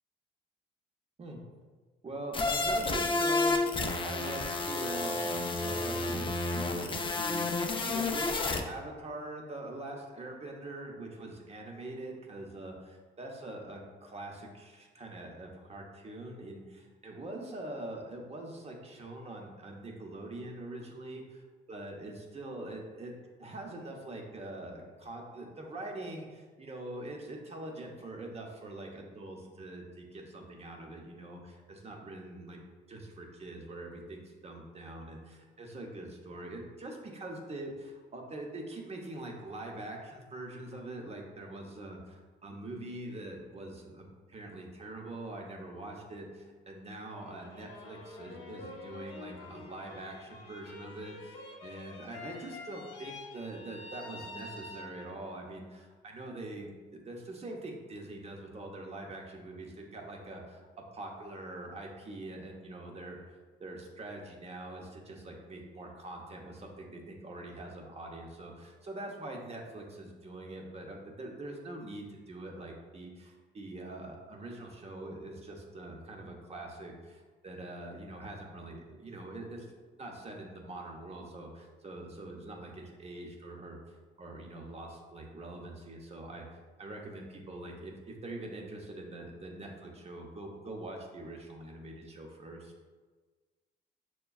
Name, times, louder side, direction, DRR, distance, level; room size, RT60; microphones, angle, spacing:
voice 1, 2.0-7.5 7.9-23.1 23.4-32.6 32.9-79.7 80.0-86.4 86.8-92.7, right 2 dB, 30° right, 1 dB, 0.7 m, -43 dB
sound 1, 2.3-8.6, left 3 dB, 25° left, 0.4 m, -30 dB
sound 2, 47.1-55.3, left 3 dB, 75° left, 0.6 m, -48 dB
6.6 x 2.2 x 2.3 m, 1.4 s
cardioid pair, 90°, 20 cm